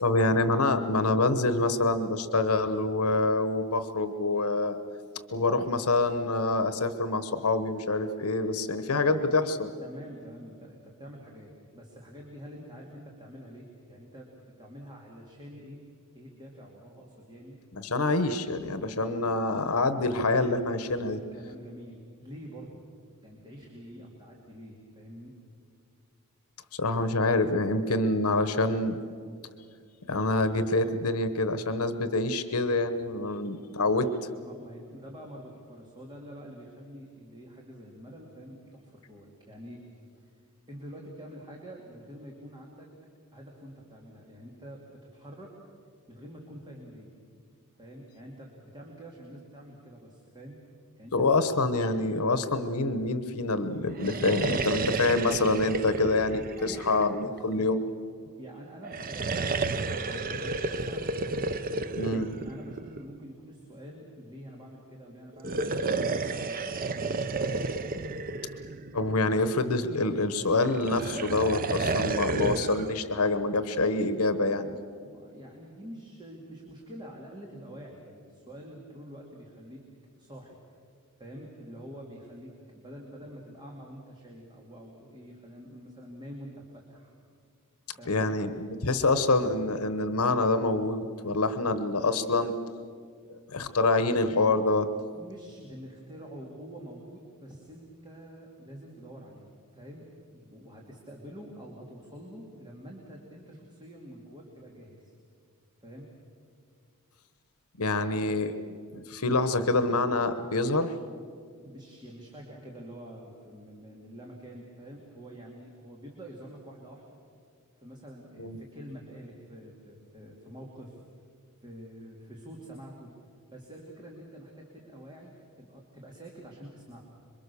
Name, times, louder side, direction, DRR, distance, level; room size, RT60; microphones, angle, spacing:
voice 1, 0.0-4.8 5.3-9.7 17.7-21.2 26.8-29.0 30.1-34.1 51.1-57.8 62.0-62.3 68.9-74.7 88.1-92.5 93.5-94.9 107.8-110.9 118.4-118.6, left 2 dB, 80° left, 11 dB, 1.1 m, -26 dB
voice 2, 8.7-9.1 9.8-14.3 14.6-15.8 16.1-17.6 21.1-22.8 23.2-25.3 33.8-34.0 34.4-39.8 40.1-40.3 40.7-42.9 43.3-45.5 46.1-47.1 47.8-50.6 51.0-51.4 56.6-56.8 57.2-57.7 58.4-61.3 61.8-67.2 75.0-79.8 80.2-80.6 81.2-87.1 88.0-88.4 95.1-100.0 100.3-105.1 105.8-106.1 111.6-117.0 117.8-121.0 121.6-123.1 123.5-127.0, equal, 20° right, -2 dB, 2.6 m, -46 dB
sound 1, 53.9-57.5 58.8-63.2 65.3-69.3 70.6-72.9, right 3 dB, 40° right, 0.7 m, -31 dB
26.5 x 23.0 x 7.0 m, 2.2 s
head